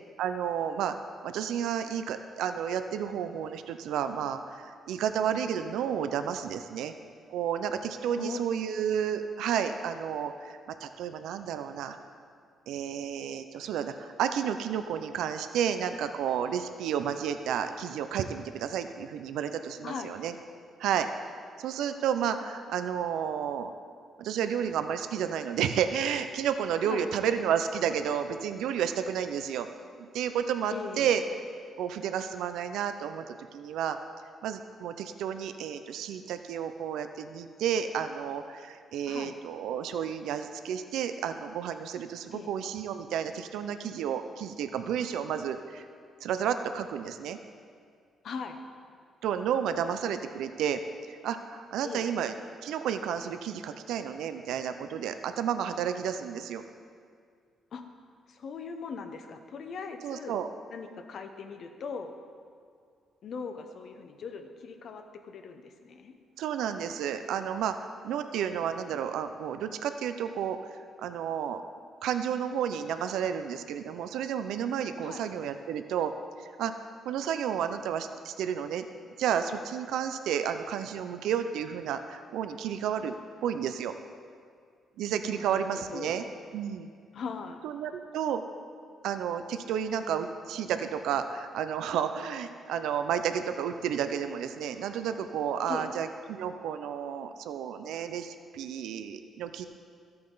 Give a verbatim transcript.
あの、まあ、私がいいかあの、やってる方法の一つは、まあ、言い方悪いけど、脳を騙すですね。こう、なんか適当にそういうはい、あの、ま、例えばなんだろうな、えっと、そうだな、秋のキノコに関して、なんかこうレシピを交えた記事を書いてみてくださいっていう風に言われたとしまはい。すよね。はい。そうすると、ま、あの、私は料理があんまり好きじゃないので、キノコの料はい。理を食べるのは好きだけど、別に料理はしたくないんですよ。っていうこともあっええ。て、こう筆が進まないなと思った時には、まずもう適当に、えっと、椎茸をこうやって煮て、あの、はい。えっと、醤油に味付けして、あの、ご飯に乗せるとすごく美味ええ。しいよみたいな適当な記事を記事というか文章をまず、つらつらっと書くんですね。はい。と、脳が騙されてくれて、「あ、あなた今ええ。キノコに関する記事書きたいのね」みたいなことで頭が働き出すんですよ。あ、そういうもんなんですか。とりあえそうず、そう。何か書いてみると、脳がそういう風に徐々に切り替わってくれるんですね。そうなんです。あの、ま、脳っていうのは何だろう、あ、こうどっちかっていうとこう、あの、感情の方に流されるんですけれども、それでも目の前にこうはい。作業をやってると、「あ、この作業をあなたはししてるのね。じゃあそっちに関して、あの、関心を向けよう」っていう風な方に切り替わるっぽいんですよ。実際切り替わりまなるほすしね。うん。ど。はい。となると、あの、適当になんか、う椎茸とか、あの、あの、舞茸とか打ってるだけでもですね、なんとなくこう、ああ、じええ。ゃあキノコの、そうね、レシピのき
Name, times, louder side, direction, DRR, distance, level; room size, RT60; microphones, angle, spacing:
voice 1, 0.2-1.0 1.2-6.9 7.3-12.0 12.7-20.3 20.8-21.1 21.6-23.7 24.2-29.7 30.0-31.2 31.8-34.0 34.4-45.8 46.2-47.4 49.2-50.8 51.2-52.3 52.6-56.6 60.0-60.5 66.4-70.6 71.0-71.6 72.0-76.1 76.4-76.7 77.1-78.9 79.2-83.1 83.4-83.9 85.0-86.2 86.5-86.9 87.6-88.4 89.0-99.7, right 8 dB, 85° right, 9 dB, 0.5 m, -31 dB
voice 2, 8.2-8.7 19.8-20.1 26.8-27.1 30.7-31.1 39.1-39.3 42.3-42.5 48.2-48.6 51.8-52.1 57.7-57.9 58.3-60.4 60.7-62.1 63.2-66.1 75.0-75.2 85.2-86.2 87.1-87.6 95.7-95.9, left 5 dB, 60° left, 6 dB, 1.0 m, -40 dB
13.0 x 8.6 x 4.0 m, 2.2 s
cardioid pair, 90°, 0 cm